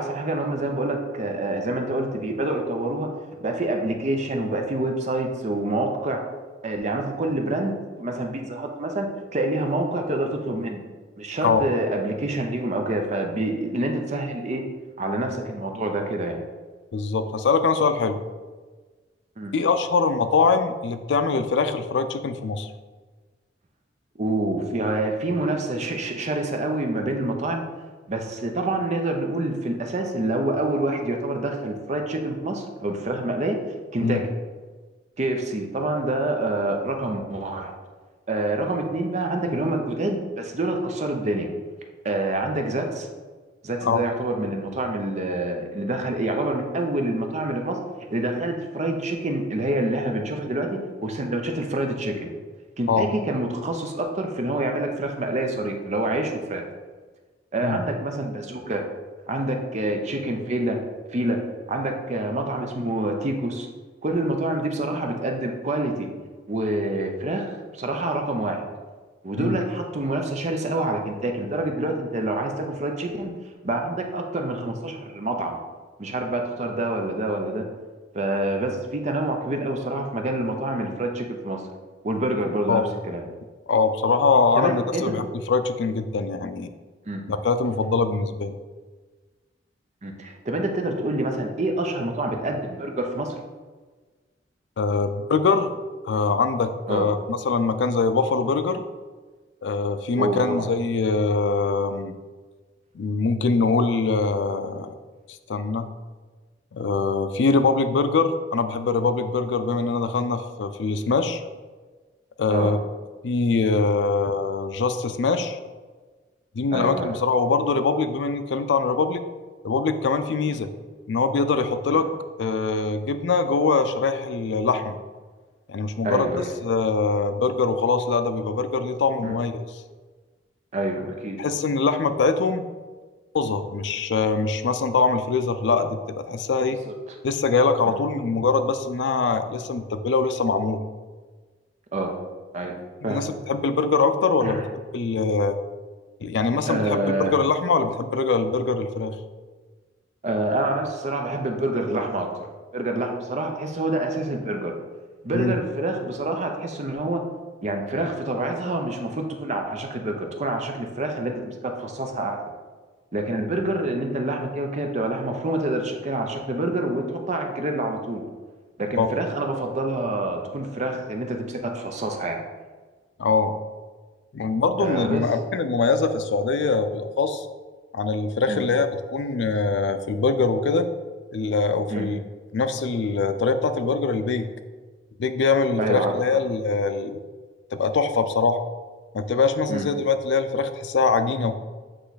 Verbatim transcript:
احسن حاجه ان هم زي ما بقول لك، آه، زي ما انت قلت بي- بداوا يطوروها، بقى في ابلكيشن وبقى في ويب سايتس ومواقع. آه، يعني مثلا كل براند مثلا بيتزا هات مثلا تلاقي ليها موقع تقدر تطلب منه، مش شرط اه ابلكيشن ليهم او كده، فان انت تسهل ايه على نفسك الموضوع ده كده يعني. بالظبط. هسألك انا سؤال حلو. مم. ايه اشهر المطاعم اللي بتعمل الفراخ الفرايد تشيكن في مصر؟ وفي في منافسه ش- ش- شرسه قوي ما بين المطاعم، بس طبعا نقدر نقول في الاساس اللي هو اول واحد يعتبر دخل الفرايد تشيكن في مصر او الفراخ المقليه كنتاكي. امم كي اف سي طبعا ده آه، رقم واحد. آه، رقم اتنين بقى عندك اللي هم الجداد بس دول كسروا الدنيا. آه، عندك زاتس. زاتس ده اه يعتبر من المطاعم ال- اللي دخل، يعتبر من اول المطاعم اللي في مصر اللي دخلت فرايد تشيكن اللي هي اللي احنا بنشوفها دلوقتي وسندوتشات الفرايد تشيكن. كنتاكي اه كان متخصص اكتر في ان هو يعمل لك فراخ مقليه صريح اللي هو عيش وفراخ. آه، امم عندك مثلا بازوكا، عندك آه، تشيكن فيلا فيلا، عندك آه، مطعم اسمه تيكوس. كل المطاعم دي بصراحة بتقدم كواليتي وفراخ بصراحة رقم واحد. ودول امم حطوا منافسة شرسة قوي على كنتاكي لدرجة دلوقتي انت لو عايز تاكل فرايد تشيكن بقى عندك اكتر من خمستاشر مطعم. مش عارف بقى تختار ده ولا ده ولا ده. فبس في تنوع كبير قوي الصراحة في مجال المطاعم الفرايد تشيكن في مصر. والبرجر برضه نفس اه الكلام. اه بصراحة انا من كمان الناس ايه اللي بحب ده؟ الفرايد تشيكن جدا، يعني من مم. الاكلات المفضلة بالنسبة لي. مم. طب انت تقدر تقول لي مثلا ايه اشهر مطاعم بتقدم برجر في مصر؟ آه برجر، آه عندك اه. آه مثلا مكان زي بافالو برجر. آه في اوه مكان طبعا. زي آه ممكن نقول آه استنى، آه في ريبابليك برجر. انا بحب الريبابليك برجر بما اننا دخلنا في, في السماش. آه اه. في آه جاست سماش. دي من ايوه الاماكن بصراحه. ايوه. وبرضه ريبابليك، بما اني اتكلمت عن ريبابليك، ريبابليك كمان في ميزه ان هو بيقدر يحط لك آه جبنه جوه شرايح اللحمه. يعني مش مجرد ايوه بس ايوه. آه برجر وخلاص، لا ده بيبقى برجر ليه طعم مم. مميز. ايوه تحس اكيد. ان اللحمه بتاعتهم طازه، مش آه مش مثلا طالعه من الفريزر، لا دي بتبقى تحسها ايه، بالظبط. لسه جايه لك على طول، مم. من مجرد بس انها لسه متبله ولسه معموله. اه ايوه من الناس اللي فاهم. بتحب البرجر اكتر ولا بتحب ال- يعني مثلا بتحب البرجر آه اللحمه ولا بتحب البرجر البرجر الفراخ؟ آه انا عن نفسي الصراحه بحب البرجر اللحمه اكتر. برجر اللحمه بصراحه تحس هو ده اساس البرجر. برجر امم الفراخ بصراحه تحس ان هو يعني فراخ في طبيعتها مش المفروض تكون على شكل برجر، تكون على شكل فراخ اللي انت تمسكها تفصصها احسن. لكن البرجر ان انت اللحمه كده وكده بتبقى لحمه مفرومه تقدر تشكلها على شكل برجر وتحطها على الجريل على طول. لكن اه الفراخ انا بفضلها تكون فراخ ان انت تمسكها تفصصها يعني. اه برضه من آه بس. الأماكن المميزة في السعودية بالأخص عن الفراخ اللي هي مم. بتكون آه، في البرجر وكده، ال- أو في ال- مم. نفس الطريقة بتاعت البرجر، البيك. البيك بيعمل ايوه الفراخ اللي هي ال- عارفه. ال- تبقى تحفة بصراحة. ما بتبقاش مثلا زي مم. دلوقتي اللي هي الفراخ تحسها عجينة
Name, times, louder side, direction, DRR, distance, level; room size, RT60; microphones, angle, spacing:
voice 1, 0.0-3.1 3.4-6.2 6.6-10.8 11.2-14.6 15.0-16.4 19.4-19.5 24.2-27.7 28.1-33.6 33.9-34.3 35.2-37.7 38.3-41.5 42.0-43.1 43.6-47.8 48.1-52.3 52.8-56.6 57.5-58.8 59.3-60.8 61.1-61.4 61.7-63.7 64.0-66.1 66.5-68.6 69.2-73.3 73.6-75.6 76.0-77.6 78.1-81.6 82.0-83.2 84.6-85.1 87.1-87.2 90.0-93.4 96.9-97.1 100.2-100.7 112.5-112.7 116.7-117.1 126.0-126.5 129.2-129.4 130.7-131.4 141.9-142.2 142.5-142.8 143.0-143.2 144.4-144.6 146.7-147.3 150.2-152.5 152.7-154.7 155.2-157.2 157.6-162.4 163.1-168.2 168.8-172.4 174.8-175.3 178.5-178.6 181.9-182.1 185.8-186.4 189.7-189.9, right 1 dB, 40° right, 4 dB, 0.7 m, -27 dB
voice 2, 16.9-18.2 19.5-22.7 34.0-34.2 43.8-44.1 52.9-53.0 57.6-57.8 69.4-69.6 82.7-82.8 83.7-86.7 87.3-88.5 94.8-95.7 96.0-98.8 99.6-102.2 102.9-104.9 105.5-105.9 106.7-111.4 112.4-112.8 113.2-115.6 116.5-119.2 119.6-120.7 121.1-122.1 122.4-125.0 125.7-126.3 126.6-129.6 131.4-132.7 133.3-136.8 137.2-140.8 143.0-144.6 144.9-145.6 146.2-149.1 155.3-155.6 169.0-169.1 173.2-173.5 174.3-177.5 177.9-180.9 181.3-182.2 182.5-184.5 185.2-187.2 187.7-188.6 189.1-191.6, left 4 dB, 85° left, 10 dB, 0.4 m, -23 dB
8.1 x 3.1 x 4.0 m, 1.4 s
head